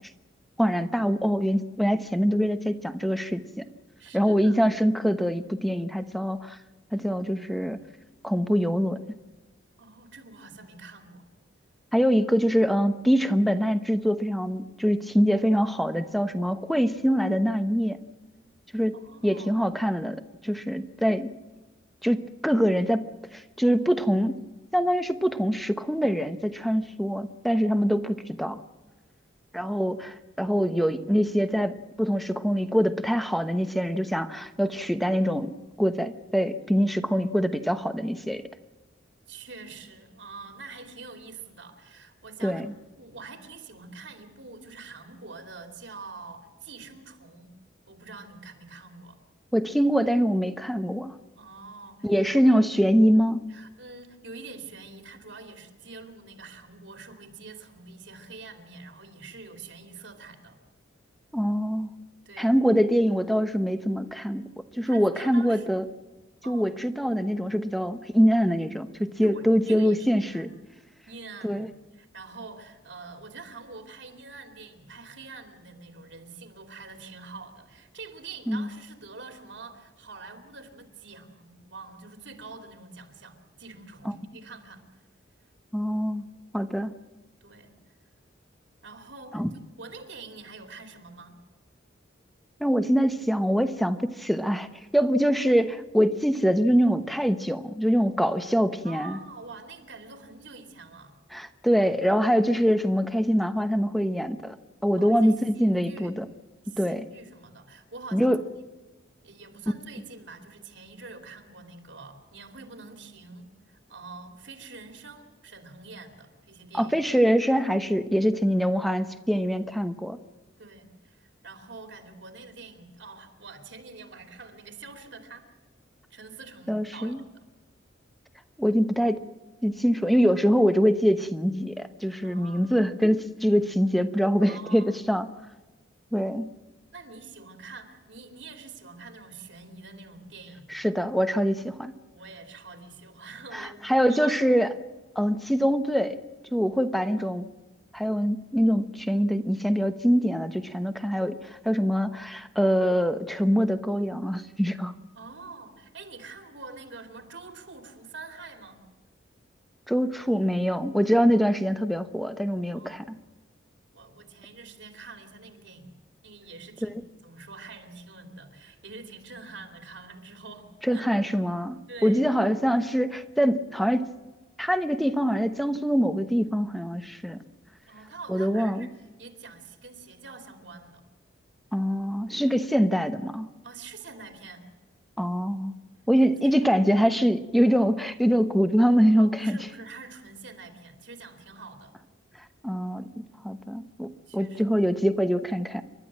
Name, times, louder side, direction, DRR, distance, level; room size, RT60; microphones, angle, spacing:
voice 1, 0.6-3.6 4.1-6.6 6.9-7.8 8.2-9.0 11.9-18.0 18.7-18.9 19.2-21.3 22.0-23.0 23.3-24.3 24.7-28.6 29.5-35.5 35.8-38.4 42.4-42.7 49.5-51.2 52.0-53.4 61.3-61.9 62.4-64.4 64.8-65.9 66.5-70.5 71.4-71.7 78.5-78.7 85.7-86.3 86.5-86.9 89.3-89.5 92.6-94.7 94.9-99.2 101.3-104.5 104.8-106.2 106.8-107.1 108.1-108.4 116.7-120.2 126.7-127.2 128.6-129.2 129.6-135.3 136.1-136.5 140.7-141.9 143.5-144.7 145.2-146.2 146.5-147.4 147.9-151.4 151.6-154.9 159.9-163.1 166.8-166.9 170.8-174.1 174.6-177.4 178.3-178.9 181.7-183.5 185.2-185.7 186.1-189.6 192.6-195.8, equal, ahead, 10 dB, 0.9 m, -24 dB
voice 2, 4.0-4.6 9.8-11.3 18.9-19.7 39.3-47.6 47.9-49.2 51.4-52.5 53.5-60.6 62.2-62.5 64.9-65.7 66.4-66.7 69.2-70.5 71.1-85.0 87.4-87.8 88.8-91.4 98.8-101.1 105.0-106.2 106.6-108.4 109.2-116.9 120.6-125.5 126.1-127.4 132.2-132.7 134.5-135.1 136.1-136.3 136.9-140.7 142.1-144.6 155.1-158.9 162.7-163.1 163.9-165.9 166.2-171.1 171.9-172.2 177.8-178.9 179.2-181.0 183.6-184.7 186.4-186.6 189.2-191.9 194.3-194.7, right 4 dB, 70° right, 6 dB, 2.8 m, -45 dB
29.0 x 12.5 x 7.5 m, 1.2 s
head